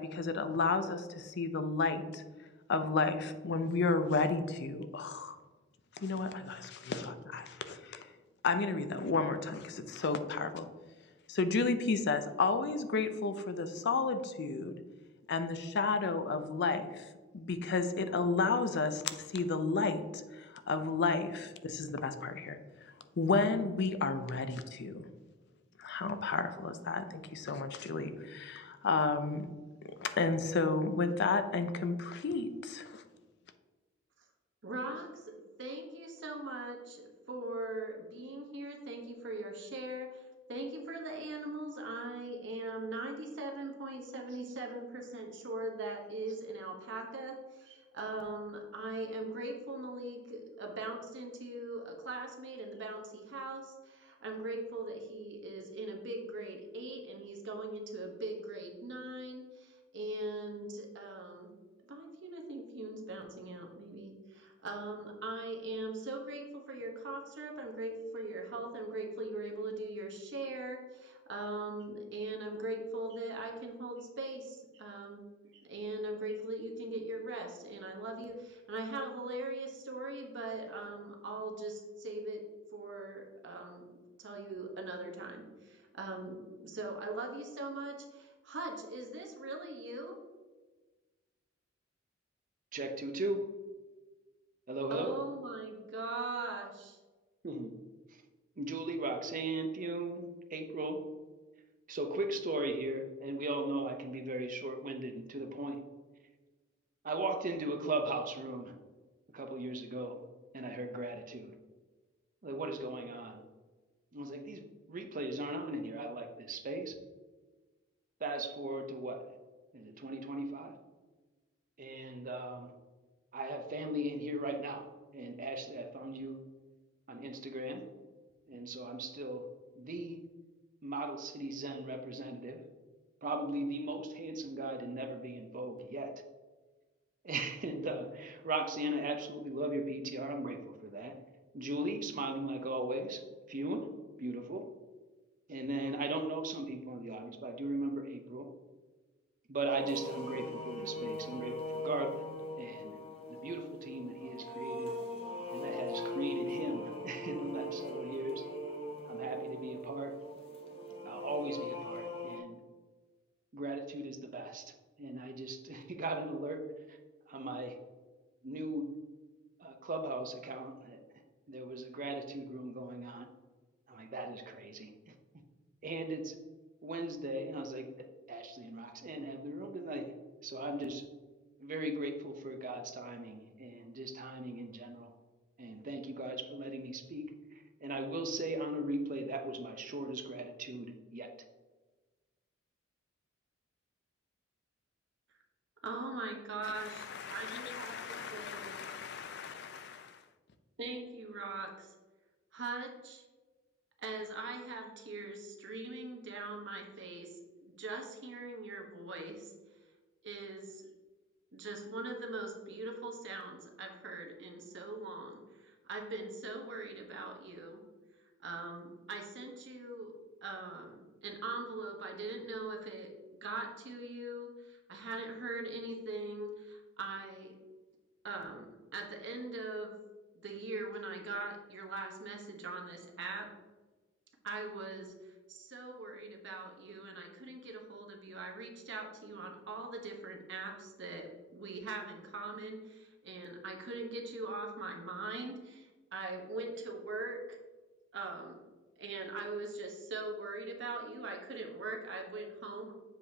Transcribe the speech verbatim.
because it allows us to see the light of life when we are ready to. Oh, you know what? I gotta scream about that. I'm gonna read that one more time because it's so powerful. So Julie P says, always grateful for the solitude and the shadow of life because it allows us to see the light of life. This is the best part here. When we are ready to. How powerful is that? Thank you so much, Julie. Um, and so with that, I'm complete. Rox, thank you so much for being here. Thank you for your share. Thank you for the animals. I am ninety-seven point seven seven percent sure that is an alpaca. Um, I am grateful Malik uh, bounced into a classmate in the bouncy house. I'm grateful that he is in a big grade eight and he's going into a big grade nine. And um, bye, Fune. I think Fune's bouncing out, maybe. Um, I am so grateful for your cough syrup. I'm grateful for your health. I'm grateful you were able to do your share. Um, and I'm grateful that I can hold space. Um, and I'm grateful that you can get your rest. And I love you. And I had a hilarious story, but um, I'll just save it for um, tell you another time. Um, so I love you so much. Hutch, is this really you? Check two two. Hello, hello. Oh my gosh. Julie, Roxanne, Fune, April. So quick story here, and we all know I can be very short-winded and to the point. I walked into a clubhouse room a couple years ago and I heard gratitude. Like, what is going on? I was like, these replays aren't on in here. I like this space. Fast forward to what? Is it twenty twenty-five? And um, I have family in here right now. And Ashley, I found you on Instagram. And so I'm still the Model City Zen representative, probably the most handsome guy to never be in Vogue yet. And uh, Roxanne, I absolutely love your P T R. I'm grateful for that. Julie, smiling like always. Fune, beautiful. And then I don't know some people in the audience, but I do remember April. But I just, I'm grateful for this space. I'm grateful for Garth and the beautiful team that he has created and that has created him in the last several years. I'm happy to be a part. I'll always be a part. And gratitude is the best. And I just got an alert on my new uh, Clubhouse account that there was a gratitude room going on. I'm like, that is crazy. And it's Wednesday, and I was like, Ashley and Roxanne have the room tonight. So I'm just very grateful for God's timing and just timing in general. And thank you guys for letting me speak. And I will say on a replay, that was my shortest gratitude yet. Oh my gosh. I'm gonna have to say thank you, Rox. Hutch, as I have tears streaming down my face, just hearing your voice is just one of the most beautiful sounds I've heard in so long. I've been so worried about you. Um, I sent you um, an envelope. I didn't know if it got to you. I hadn't heard anything. I, um, at the end of the year when I got your last message on this app, I was so worried about you and I couldn't get a hold of you. I reached out to you on all the different apps that we have in common and I couldn't get you off my mind. I went to work um, and I was just so worried about you. I couldn't work. I went home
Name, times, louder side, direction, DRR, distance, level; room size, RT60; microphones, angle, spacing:
voice 1, 0.0-2.2 2.7-5.4 6.0-8.0 8.4-10.7 11.3-14.8 15.3-17.1 17.3-19.0 19.3-20.0 20.3-25.0 25.8-29.5 30.0-33.0 196.9-200.2, left 4 dB, 60° left, 10 dB, 0.5 m, -32 dB
voice 2, 34.6-40.2 40.5-61.5 61.8-75.2 75.5-82.4 82.7-83.9 84.2-90.1 94.9-97.0 195.8-198.7 200.8-201.9 202.5-203.2 204.0-207.3 207.6-209.5 210.2-210.9 211.5-217.8 218.4-220.1 220.4-223.1 223.4-227.6 228.2-228.7 228.9-230.0 230.3-233.5 234.4-235.1 235.5-247.6 248.1-248.6 249.0-252.9, right 2 dB, 65° right, 2 dB, 1.1 m, -41 dB
voice 3, 92.7-93.5 94.7-95.2 97.4-97.7 98.6-101.1 101.9-105.8 107.0-108.8 109.3-110.2 110.5-111.5 112.4-113.4 114.1-117.0 118.2-119.3 119.7-120.7 121.8-122.7 123.3-126.4 127.1-127.8 128.5-129.5 129.8-130.2 130.8-132.6 133.2-136.2 137.2-141.2 141.5-143.2 143.5-143.9 144.2-144.7 145.5-148.5 149.5-152.2 152.6-153.0 153.3-155.0 155.5-158.5 159.0-160.2 161.0-162.6 163.5-164.6 165.0-166.6 167.3-167.8 168.4-168.9 169.6-171.0 171.5-173.3 173.9-175.1 175.8-176.3 176.8-177.9 178.3-180.1 180.4-181.0 181.6-185.1 185.6-191.3, right 2 dB, 45° right, 6 dB, 0.7 m, -38 dB
sound 1, 149.8-162.4, left 1 dB, 30° left, 0.9 m, -41 dB
7.6 x 4.8 x 2.8 m, 1.2 s
head